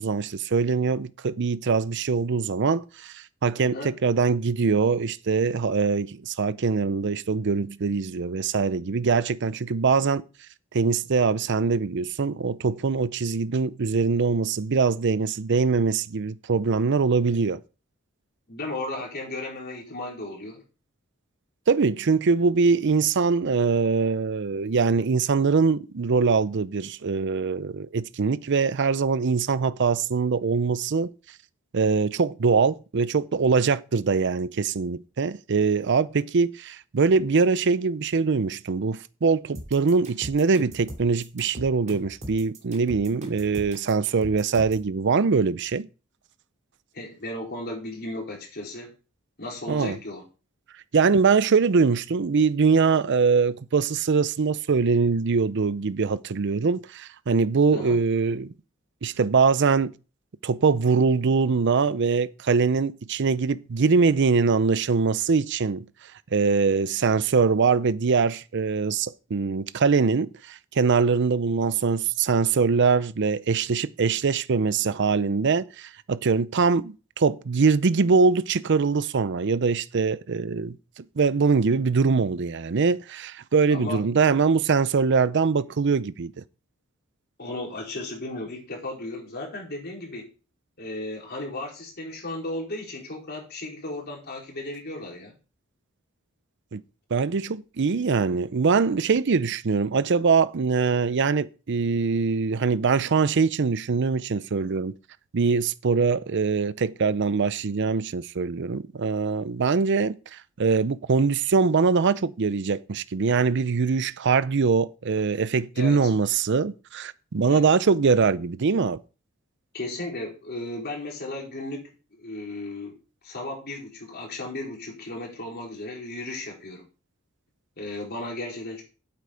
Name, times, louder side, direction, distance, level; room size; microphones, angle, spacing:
voice 1, 0.0-10.2 10.7-17.6 21.7-31.1 31.7-45.9 49.7-50.0 50.9-58.5 59.0-59.9 60.4-65.9 66.3-86.3 96.7-96.8 97.1-105.0 105.3-119.0, right 5 dB, 60° right, 0.5 m, -23 dB
voice 2, 3.6-3.9 18.5-20.6 46.9-48.9 49.4-50.2 57.7-58.0 83.7-84.0 87.4-90.3 90.8-95.3 115.7-116.1 117.5-117.7 119.7-122.9 123.2-126.9 127.8-128.8, left 2 dB, 50° left, 4.4 m, -35 dB
sound 1, 39.5-44.9, right 1 dB, 35° right, 2.6 m, -39 dB
9.1 x 8.3 x 5.2 m
head